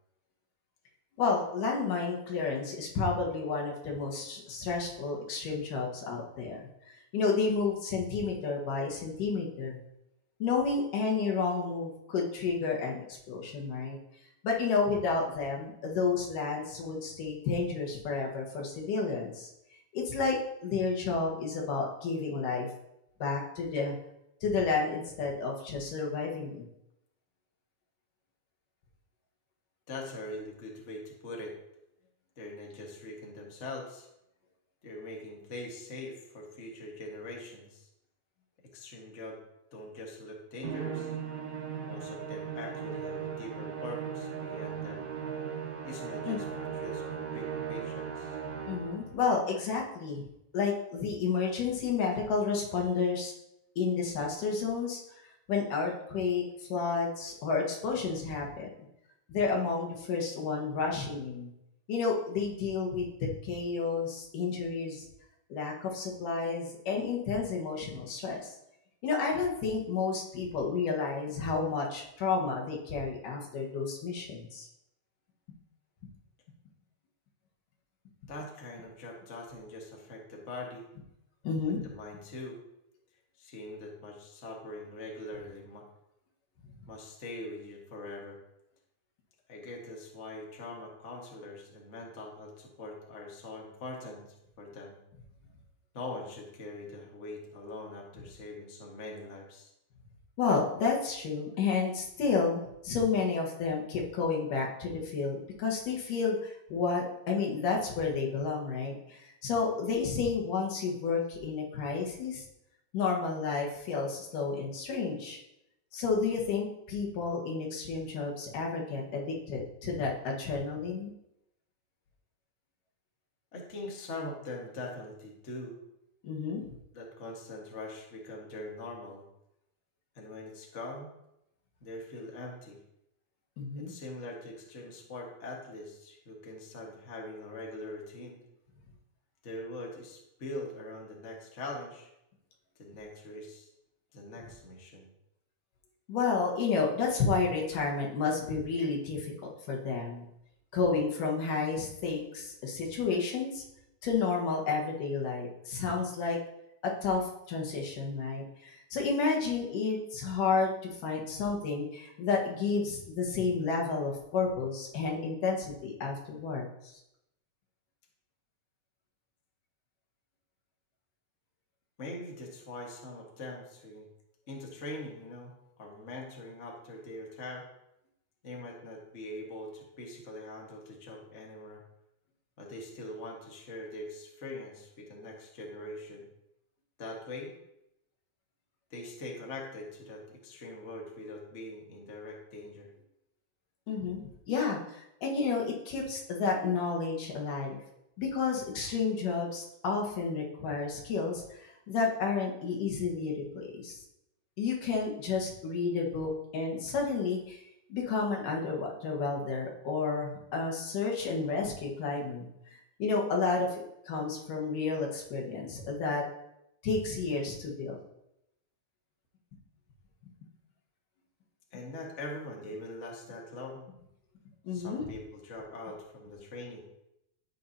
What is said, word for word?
Well, landmine clearance is probably one of the most stressful extreme jobs out there. You know, they move centimeter by centimeter. Knowing any wrong move could trigger an explosion, right? But you know, without them, those lands would stay dangerous forever for civilians. It's like their job is about giving life back to the to the land instead of just surviving it. That's a really good way to put it. They're not just rigging themselves, they're making place safe for future generations. Extreme jobs don't just look dangerous, most of them actually have a deeper purpose behind them. It's not just just for big missions. Mhm. Well, exactly. Like the emergency medical responders in disaster zones when earthquake, floods, or explosions happen. They're among the first one rushing in. You know, they deal with the chaos, injuries, lack of supplies, and intense emotional stress. You know, I don't think most people realize how much trauma they carry after those missions. That kind of job doesn't just affect the body, but the mind too. Seeing that much suffering regularly mu- must stay with you forever. I get that's why trauma counselors and mental health support are so important for them. No one should carry the weight alone after saving so many lives. Well, that's true. And still, so many of them keep going back to the field because they feel what, I mean, that's where they belong, right? So they say once you work in a crisis, normal life feels slow and strange. So do you think people in extreme jobs ever get addicted to that adrenaline? I think some of them definitely do. Mm-hmm. That constant rush becomes their normal, and when it's gone, they feel empty. Mm-hmm. It's similar to extreme sport athletes who can stand having a regular routine. Their world is built around the next challenge, the next race, the next mission. Well, you know, that's why retirement must be really difficult for them. Going from high stakes situations to normal everyday life sounds like a tough transition, right? So imagine it's hard to find something that gives the same level of purpose and intensity afterwards. Maybe that's why some of them swing into training, you know, or mentoring after they retire. They might not be able to physically handle the job anymore, but they still want to share the experience with the next generation. That way, they stay connected to that extreme world without being in direct danger. Mm-hmm. Yeah, and you know, it keeps that knowledge alive because extreme jobs often require skills that aren't e- easily replaced. You can just read a book and suddenly become an underwater welder or a search and rescue climber. You know, a lot of it comes from real experience that takes years to build. And not everyone even lasts that long. Some Mm-hmm. people drop out from the training,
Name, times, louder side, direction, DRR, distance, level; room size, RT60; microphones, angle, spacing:
voice 1, 1.2-6.6 6.9-9.8 10.4-14.0 14.4-19.5 19.9-22.7 23.2-24.0 24.4-26.6 46.3-46.4 48.7-50.2 50.5-53.3 53.8-55.0 55.5-58.7 59.3-61.5 61.9-63.1 63.4-65.1 65.5-68.5 69.0-74.7 81.4-81.8 100.4-112.4 112.9-115.4 115.9-121.1 126.2-126.6 133.6-133.9 146.1-149.3 149.7-150.2 150.7-153.6 154.0-156.4 156.8-160.7 161.0-166.9 193.9-197.8 198.2-204.0 204.6-207.6 207.9-212.5 213.0-216.2 216.8-218.0 224.6-225.1, left 5 dB, 85° left, -1 dB, 3.0 m, -31 dB
voice 2, 29.9-31.6 32.4-34.1 34.8-37.9 38.7-39.4 39.7-41.1 41.9-45.1 45.8-48.3 78.3-80.8 81.7-82.6 83.4-85.8 86.9-88.4 89.5-95.0 95.9-99.7 119.8-119.9 123.5-125.8 126.9-129.2 130.1-131.1 131.8-132.8 133.7-138.4 139.4-142.1 142.8-143.7 144.1-145.1 172.0-174.1 174.5-175.5 175.8-177.6 178.4-181.8 182.6-186.3 187.0-187.5 188.9-192.9 221.7-223.9 224.7-226.8, left 2 dB, 35° left, -1 dB, 1.1 m, -43 dB
Musical instrument, 40.6-49.1, right 8 dB, 85° right, 3.0 m, -37 dB
15.5 x 5.3 x 2.8 m, 0.83 s
omnidirectional pair, 3.6 m